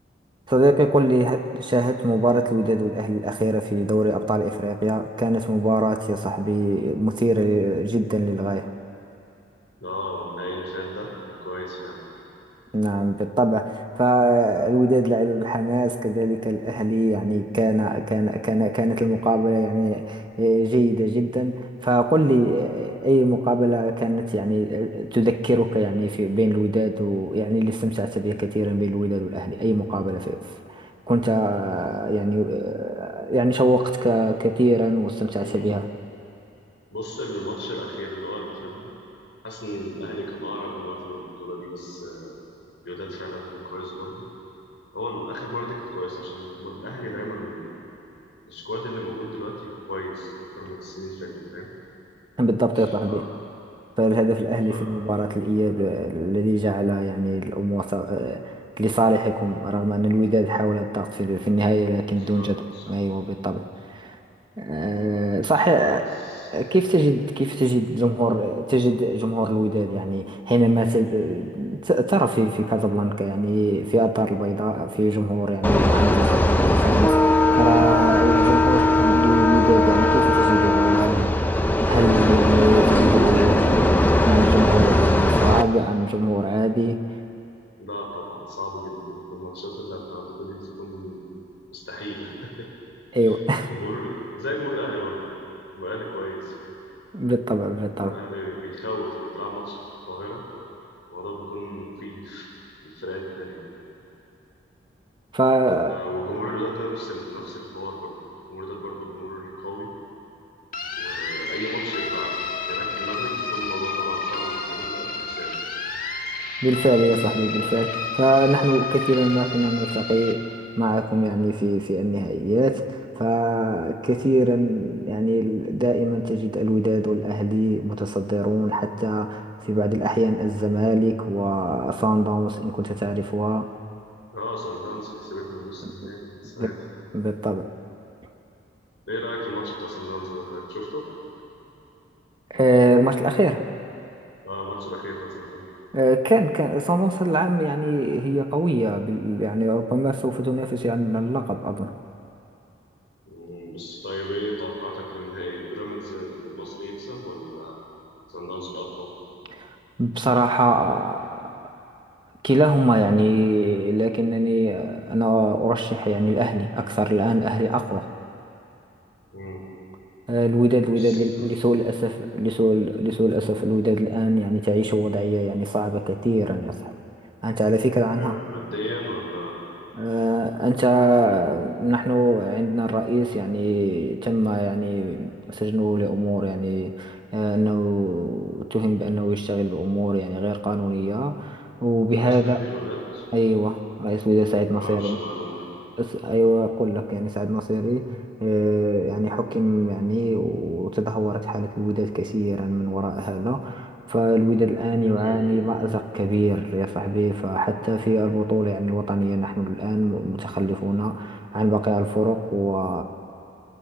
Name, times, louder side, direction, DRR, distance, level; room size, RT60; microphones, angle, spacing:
voice 1, 0.5-8.7 12.7-30.5 30.8-35.9 52.4-53.3 54.0-63.6 63.9-64.2 64.6-66.1 66.5-87.0 93.1-93.7 97.1-98.1 105.3-106.0 116.6-120.4 120.8-133.7 136.0-136.1 136.6-136.7 137.1-137.7 142.5-143.6 145.9-151.9 159.5-159.7 160.0-161.6 162.4-168.1 170.3-176.9 177.4-178.4 179.9-192.6 193.3-195.2 196.0-213.0, right 1 dB, 25° right, 7 dB, 1.1 m, -22 dB
voice 2, 9.8-12.0 35.4-35.7 36.9-38.9 39.4-42.4 42.8-44.2 44.9-47.7 48.4-51.7 52.8-53.3 54.7-54.9 62.1-62.9 65.3-65.5 65.8-66.0 66.3-66.5 87.8-91.3 91.7-92.7 93.3-93.4 93.7-95.4 95.7-96.7 97.8-100.4 101.1-102.5 102.8-103.6 105.9-108.1 108.5-109.9 110.9-115.5 134.3-136.8 139.1-141.1 144.4-145.7 153.3-157.8 158.3-159.1 169.3-169.6 171.0-171.5 178.2-179.6 192.1-193.2 194.6-195.7 199.1-199.4 205.2-205.7, equal, 75° left, -1 dB, 5.5 m, -34 dB
sound 1, 75.6-85.6, left 1 dB, 10° left, 0.6 m, -18 dB
sound 2, 110.7-120.3, left 4 dB, 45° left, 1.7 m, -30 dB
25.0 x 22.0 x 7.4 m, 2.7 s
head